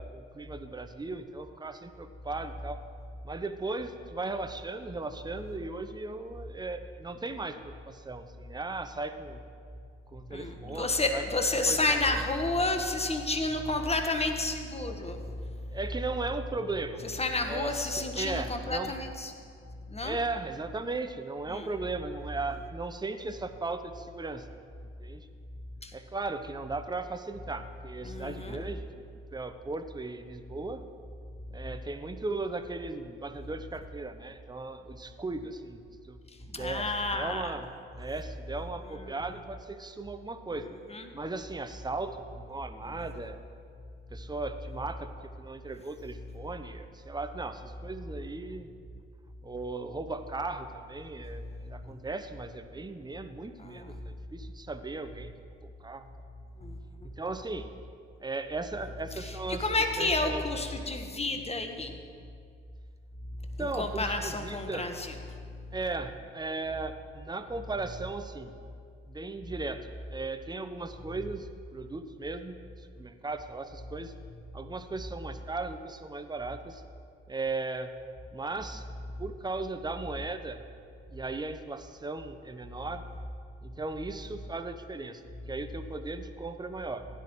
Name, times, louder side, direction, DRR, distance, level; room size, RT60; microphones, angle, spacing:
voice 1, 0.1-2.8 3.2-9.4 10.1-11.2 11.6-12.2 15.7-17.0 17.5-19.0 20.0-24.5 25.0-25.3 25.9-28.9 29.3-30.8 31.5-35.8 36.1-36.2 36.5-37.7 37.9-40.7 41.1-43.4 44.1-48.7 49.4-55.3 55.6-56.1 57.0-57.7 58.2-60.5 63.6-64.9 65.7-68.5 69.1-74.1 74.5-76.8 77.3-77.9 78.3-78.8 79.2-80.6 81.1-83.0 83.6-85.2 85.5-87.1, right 3 dB, 10° right, 9 dB, 0.8 m, -37 dB
voice 2, 10.3-15.3 17.0-19.3 19.9-20.2 21.5-21.7 25.8-25.9 28.0-28.6 36.5-37.4 39.0-39.2 40.9-41.1 53.6-53.9 56.6-56.8 59.2-61.9 63.6-65.4, left 2 dB, 20° left, 5 dB, 1.5 m, -31 dB
16.0 x 10.5 x 3.2 m, 2.3 s
hypercardioid pair, 50°, 33 cm